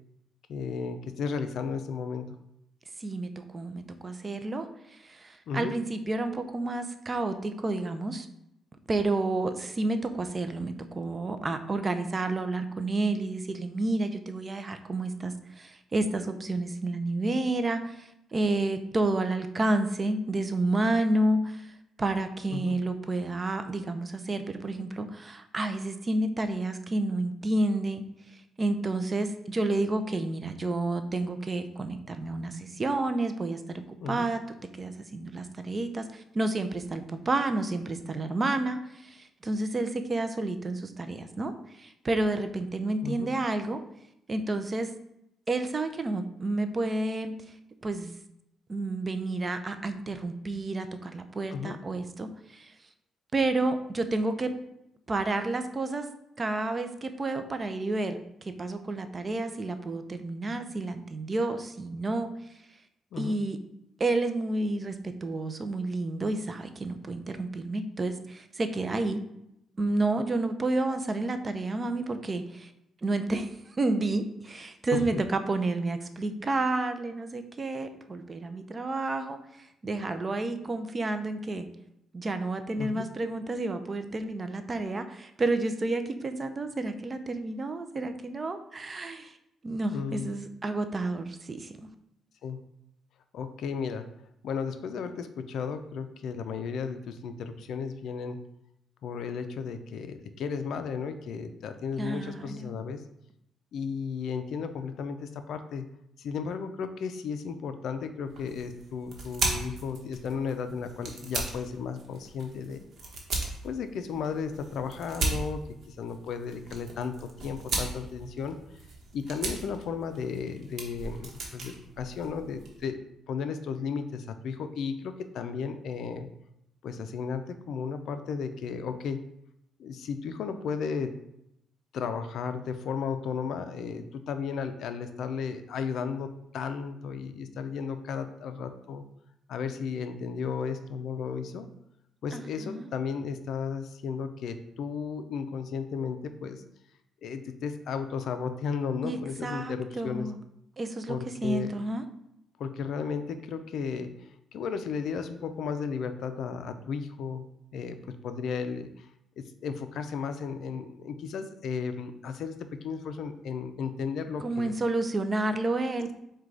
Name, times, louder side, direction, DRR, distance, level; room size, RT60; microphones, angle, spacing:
voice 1, 0.5-2.4 5.5-5.8 22.5-22.8 34.0-34.3 43.0-43.3 51.5-51.8 63.1-63.4 74.9-75.2 82.8-83.1 89.9-90.3 92.4-92.6 93.3-94.1 94.4-98.4 99.0-103.0 103.7-105.9 106.2-113.1 113.6-118.6 119.1-123.0 123.3-126.3 126.8-129.2 129.8-131.2 131.9-139.0 139.5-141.7 142.2-146.6 147.2-150.3 151.1-151.7 152.6-154.1 154.5-157.5 157.7-159.1 159.4-164.7, left 6 dB, 70° left, 9 dB, 0.3 m, -34 dB
voice 2, 3.0-8.3 8.9-21.7 22.0-28.0 28.6-34.4 34.8-43.8 44.3-44.9 45.5-47.3 47.8-48.2 48.7-52.7 53.3-54.5 55.1-56.1 56.4-62.3 63.2-63.6 64.0-64.9 65.2-69.2 69.8-72.7 73.0-73.5 73.8-81.7 82.1-89.3 89.6-91.9 102.0-102.7 142.3-142.9 149.0-150.4 150.8-151.2 151.4-152.0 164.4-166.1, right 2 dB, 30° right, 9 dB, 0.4 m, -30 dB
sound 1, 108.3-122.8, right 3 dB, 60° right, 0.9 m, -37 dB
4.6 x 2.2 x 3.7 m, 0.80 s
cardioid pair, 90°, 0 cm